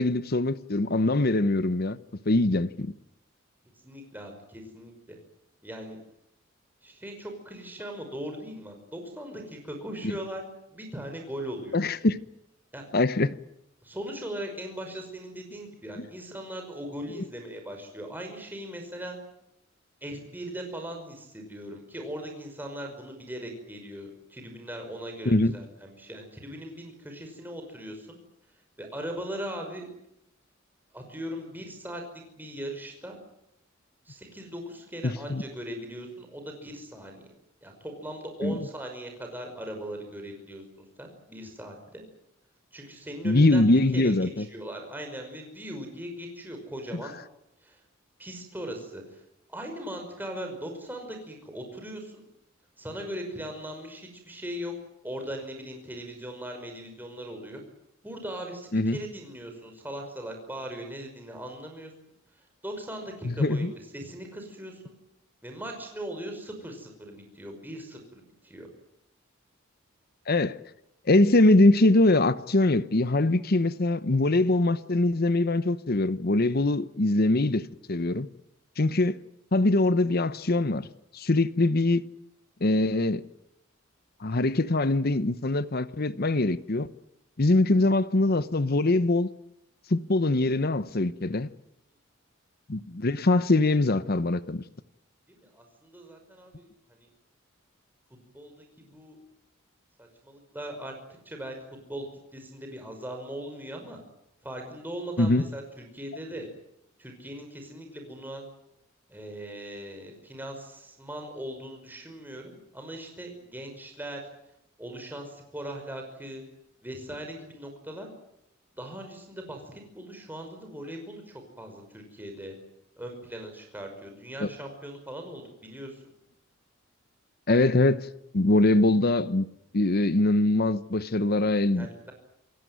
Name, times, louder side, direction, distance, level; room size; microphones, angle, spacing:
voice 1, 0.0-2.0 2.3-2.9 10.0-10.1 11.7-12.2 12.9-13.3 16.0-16.1 25.2-25.5 35.0-35.4 38.4-38.6 43.2-44.4 58.7-59.0 63.2-63.7 70.3-70.6 71.1-78.3 78.8-79.2 79.5-80.9 81.1-82.1 82.6-83.2 84.2-86.9 87.4-89.3 89.9-91.5 92.7-94.6 105.2-105.4 124.4-124.5 127.5-128.1 128.3-129.5 129.7-131.9, left 2 dB, 50° left, 0.9 m, -23 dB
voice 2, 3.8-5.2 5.6-6.0 6.8-10.4 10.7-11.8 12.7-12.8 13.8-19.2 20.0-28.2 28.8-29.9 30.9-33.2 34.1-37.2 37.6-42.0 42.7-43.7 43.9-47.1 47.6-47.8 48.2-49.2 49.5-52.2 52.8-54.7 55.0-57.6 58.0-61.9 62.6-64.9 65.4-68.7 95.3-97.1 98.3-99.2 100.0-100.9 101.3-101.6 101.9-102.1 102.3-104.0 104.4-106.5 107.0-108.4 109.1-114.2 114.8-116.4 116.8-118.1 118.7-122.6 123.0-126.0 131.7-132.1, equal, 10° right, 5.5 m, -39 dB
28.0 x 17.5 x 9.4 m
head